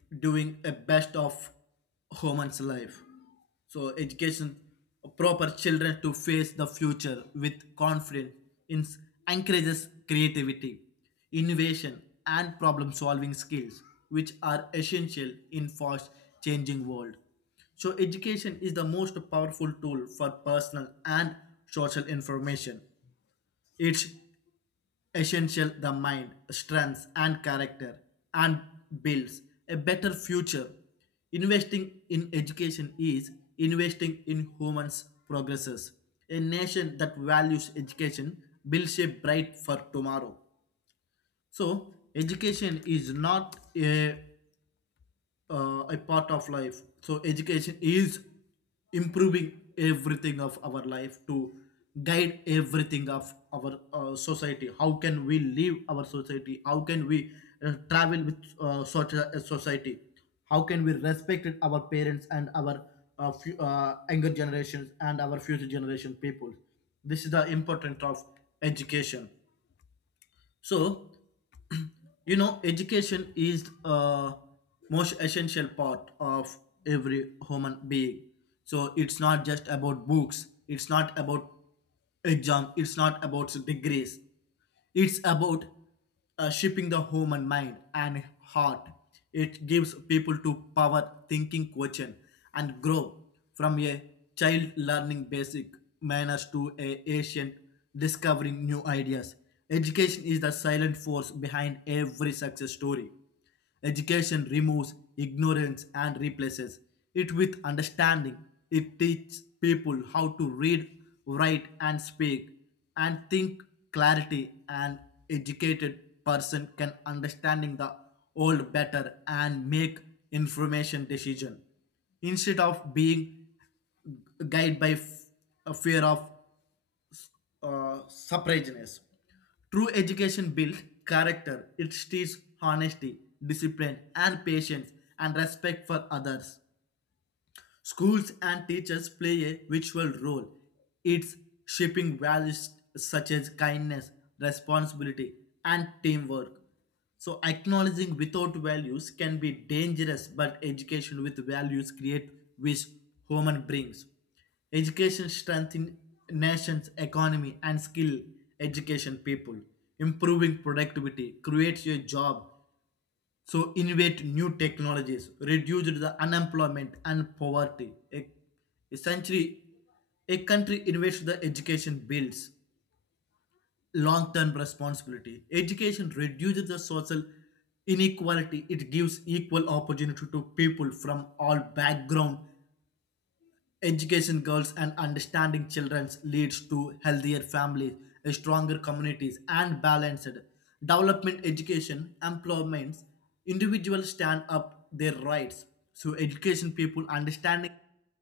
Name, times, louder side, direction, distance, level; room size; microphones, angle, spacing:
voice 1, 0.1-1.5 2.1-3.3 3.7-4.6 5.2-8.3 8.7-9.0 9.3-10.8 11.3-12.0 12.3-13.8 14.1-16.1 16.4-17.2 17.8-21.4 21.7-22.8 23.8-24.1 25.1-28.0 28.3-28.6 28.9-29.4 29.7-30.7 31.3-33.3 33.6-35.0 35.3-35.9 36.3-38.4 38.6-40.3 41.6-44.3 45.5-48.2 48.9-51.6 52.0-57.3 57.6-60.0 60.5-62.8 63.2-66.5 67.0-68.2 68.6-69.3 70.6-71.1 71.7-71.9 72.3-74.4 74.9-76.6 76.9-78.2 78.7-81.5 82.2-84.2 84.9-85.7 86.4-88.9 89.3-92.1 92.5-93.1 93.6-94.1 94.4-95.7 96.0-97.6 97.9-99.3 99.7-103.1 103.8-106.8 107.1-108.4 108.7-110.9 111.3-112.5 113.0-113.6 113.9-115.0 115.3-116.0 116.3-118.0 118.4-120.0 120.3-121.6 122.2-123.3 124.1-125.1 125.7-126.3 127.6-129.0 129.7-134.9 135.2-136.5 137.9-140.5 141.0-141.3 141.7-142.7 142.9-144.1 144.4-145.3 145.6-146.5 147.2-152.2 152.6-152.9 153.3-154.0 154.7-155.9 156.3-158.3 158.6-159.6 160.0-162.5 163.5-168.2 168.9-169.5 170.3-172.5 173.9-177.3 177.9-182.4 183.8-188.0 188.2-190.4 190.8-193.0 193.5-195.5 196.0-197.7, left 6 dB, 60° left, 0.3 m, -29 dB
12.0 x 6.0 x 8.1 m
head